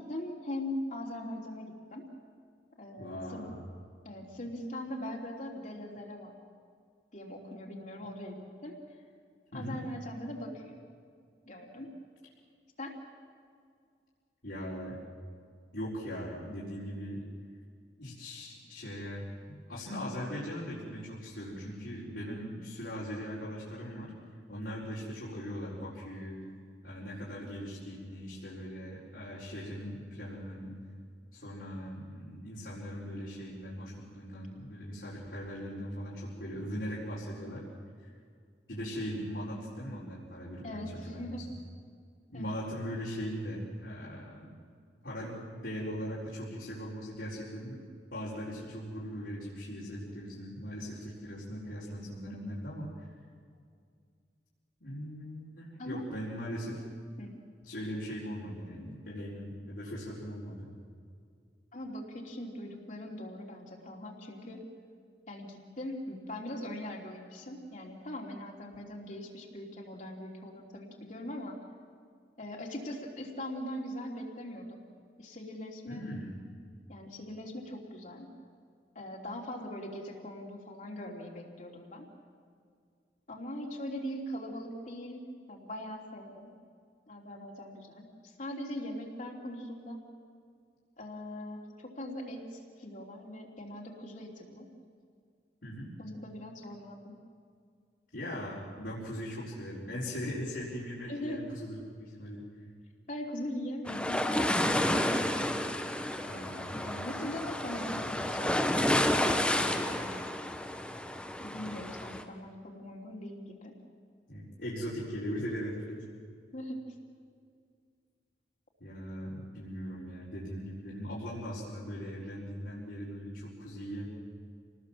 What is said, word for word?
gittim hem Azerbaycan'a gittim. Ee, Sırbis- Vay. evet, Sırbistan ve Belgrad'a bir de Lazareva diye mi okunuyor bilmiyorum. Oraya gittim. Hı hı. Azerbaycan'da da Bakü'yü gördüm. Sen? Ya yok ya dediğin gibi hiç şeye aslında Azerbaycan'a da gitmeyi çok istiyorum çünkü benim bir sürü Azeri arkadaşlarım var. Onlar da işte çok övüyorlar Bakü'yü, e, ne kadar geliştiğini, işte böyle e, şehrin planının, sonra mm, insanların böyle şeyinden, hoşnutluğundan, böyle misafirperverliğinden falan çok böyle övünerek bahsediyorlar. Bir de şey Manat değil mi onların para birimi yanlış Evet. hatırlamıyorsam. Evet. Manat'ın böyle şeyin de e, para değeri olarak da çok yüksek olması gerçekten bazıları için çok gurur verici bir şey özellikle bizim maalesef Türk lirasına kıyaslansa dönemlerde ama hmm, yok Ama benim maalesef hı. şöyle bir şeyim olmadı yani deneyimim ya da fırsatım olmadı. Ama Bakü için duydukların doğru bence Talha. Çünkü yani gittim, ben biraz ön yargılıymışım. Yani tamam, ben Azerbaycan gelişmiş bir ülke, modern bir ülke olduğunu tabii ki biliyorum ama e, açıkçası İstanbul'dan güzel beklemiyordum. Şehirleşme Hmm. yani şehirleşme çok güzel. E, daha fazla böyle gecekondu falan görmeyi bekliyordum ben. Ama hiç öyle değil, kalabalık değil. Ya, bayağı sevdim. Azerbaycan güzel. Sadece yemekler konusunda e, çok fazla et yiyorlar ve genelde kuzu eti bu. Hı hı. Konuda biraz zorlandım. Ya ben kuzuyu çok severim. En, sev en sevdiğim yemek yani kuzudur büyük ihtimalle. Ben kuzu yiyemiyorum maalesef. Yani Batı'da da fazla et bilmiyorum, sanki damak tadıma uygun değil gibi. Egzotik gelebilir evet biraz. Evet. Ya bilmiyorum ya dediğim gibi benim ablam da aslında böyle evlendiğinden beri böyle çok kuzu yiyen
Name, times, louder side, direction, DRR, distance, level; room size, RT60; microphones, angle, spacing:
voice 1, 0.0-2.1 2.8-3.5 4.0-6.3 7.1-8.8 9.5-10.8 11.4-11.9 12.8-13.0 40.6-41.4 42.3-42.6 55.8-56.0 57.2-57.4 61.7-64.6 65.3-71.6 72.4-74.8 75.2-76.0 76.9-78.3 78.9-82.1 83.3-85.2 85.5-86.5 87.1-90.0 91.0-94.7 96.0-97.1 101.1-101.5 103.1-105.3 106.5-110.1 111.4-113.7 116.5-116.8, left 1 dB, 45° left, -1 dB, 3.2 m, -41 dB
voice 2, 3.0-3.6 9.5-9.8 14.4-15.0 15.7-17.2 18.0-24.1 24.5-26.4 26.8-30.7 31.3-37.6 38.0-38.1 38.7-41.4 42.3-44.6 45.0-47.8 48.1-53.0 54.8-56.8 57.6-60.7 75.9-76.4 95.6-95.9 98.1-102.4 106.3-106.7 114.3-116.0 118.8-124.1, equal, 70° left, -7 dB, 4.8 m, -39 dB
sound 1, 103.9-112.2, left 1 dB, 5° left, 1.3 m, -30 dB
28.0 x 19.5 x 7.4 m, 2.2 s
head